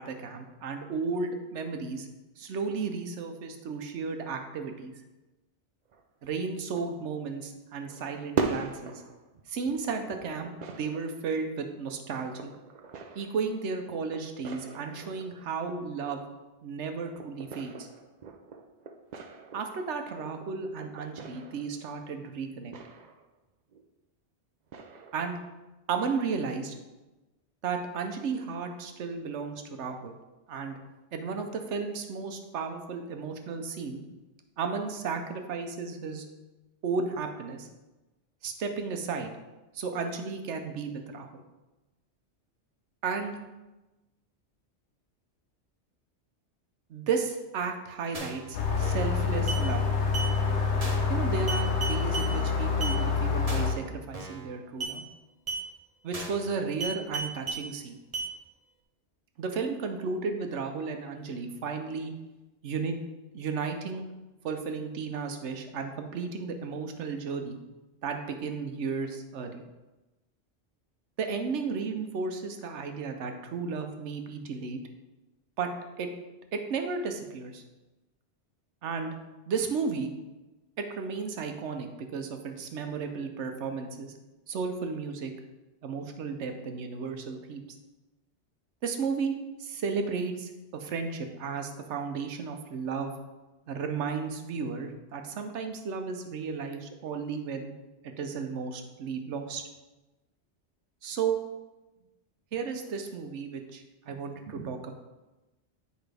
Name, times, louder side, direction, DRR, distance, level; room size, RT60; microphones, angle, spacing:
voice 1, 0.0-2.1 2.4-5.0 6.2-9.0 9.5-12.5 13.1-16.2 16.6-17.9 19.5-22.7 25.1-25.4 25.9-26.7 27.6-30.1 30.5-30.8 31.1-34.0 34.6-36.3 36.8-37.7 38.4-39.3 39.7-41.3 43.0-43.4 46.9-49.8 51.1-55.0 56.0-58.0 59.4-62.1 62.6-63.0 63.3-64.1 64.4-67.6 68.0-69.6 71.2-74.8 75.6-75.7 76.0-76.1 76.5-77.6 78.8-79.2 79.5-80.1 80.8-84.1 84.5-85.3 85.8-87.6 88.8-89.3 89.6-93.1 93.7-97.7 98.0-99.6 101.0-101.4 102.5-104.9, right 5 dB, 80° right, 5 dB, 1.1 m, -34 dB
sound 1, 5.8-6.4 6.7-7.3 7.8-9.8 10.1-11.3 12.4-13.6 14.1-16.1 17.1-19.8 20.2-21.8 22.7-23.3 23.7-23.8 24.7-25.2, right 4 dB, 50° right, 0.6 m, -39 dB
sound 2, 48.1-48.4 48.8-49.1 49.5-49.6 50.1-50.3 50.8-51.1 51.5-52.3 52.8-53.0 53.5-53.8 54.1-54.4 54.8-55.0 55.5-55.6 56.1-56.4 56.8-57.6 58.1-58.3, right 4 dB, 35° right, 1.0 m, -35 dB
sound 3, 48.5-53.7, left 5 dB, 75° left, 1.1 m, -27 dB
8.1 x 5.1 x 3.3 m, 1.1 s
omnidirectional pair, 1.2 m